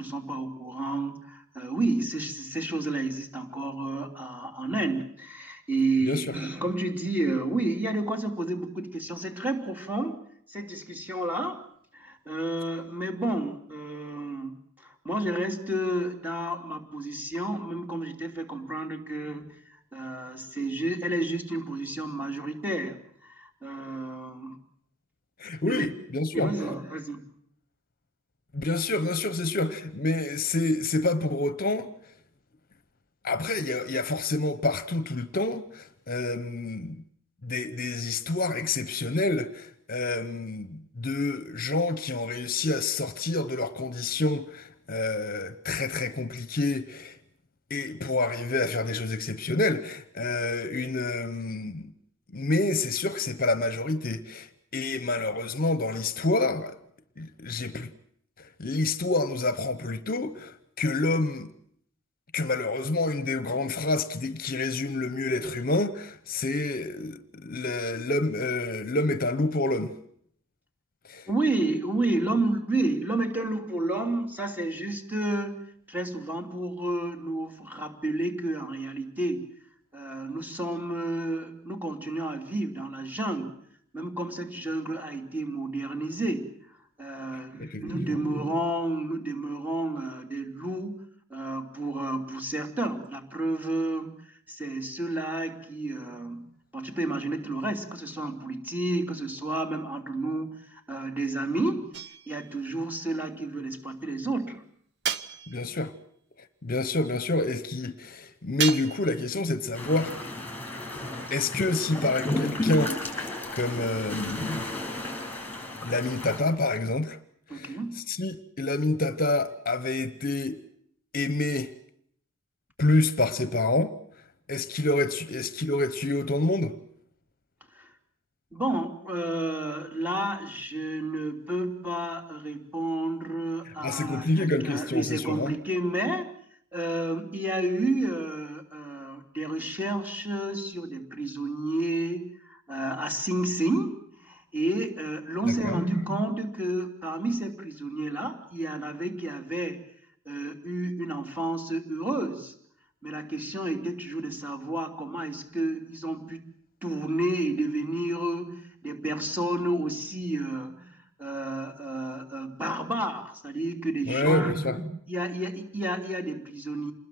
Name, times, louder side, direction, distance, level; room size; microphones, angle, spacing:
voice 1, 0.0-10.2 10.5-11.6 11.9-24.6 25.7-25.9 26.3-27.2 71.3-75.6 75.9-79.5 79.9-83.5 83.9-91.0 91.3-96.5 96.7-101.9 102.3-104.6 117.5-118.0 127.7-127.9 128.5-136.3 136.7-149.8 150.2-152.5 153.0-156.4 156.8-164.8 165.1-166.9, right 1 dB, 10° right, 3.1 m, -31 dB
voice 2, 25.4-26.5 28.5-31.9 33.2-37.0 37.4-47.2 47.7-51.9 52.3-56.8 57.2-57.9 58.6-61.5 62.3-69.9 71.1-71.3 87.6-87.8 88.1-88.2 105.5-105.9 106.6-110.2 111.3-113.3 113.5-114.7 115.8-117.2 117.5-120.6 121.1-121.7 122.8-123.9 124.5-126.7 133.8-135.5 145.6-145.8 164.1-164.7, left 2 dB, 45° left, 1.0 m, -28 dB
sound 1, 101.9-102.6 105.1-105.8 108.6-109.3, right 8 dB, 60° right, 1.2 m, -32 dB
sound 2, 109.7-116.4, left 2 dB, 10° left, 7.2 m, -33 dB
27.5 x 21.0 x 7.7 m
head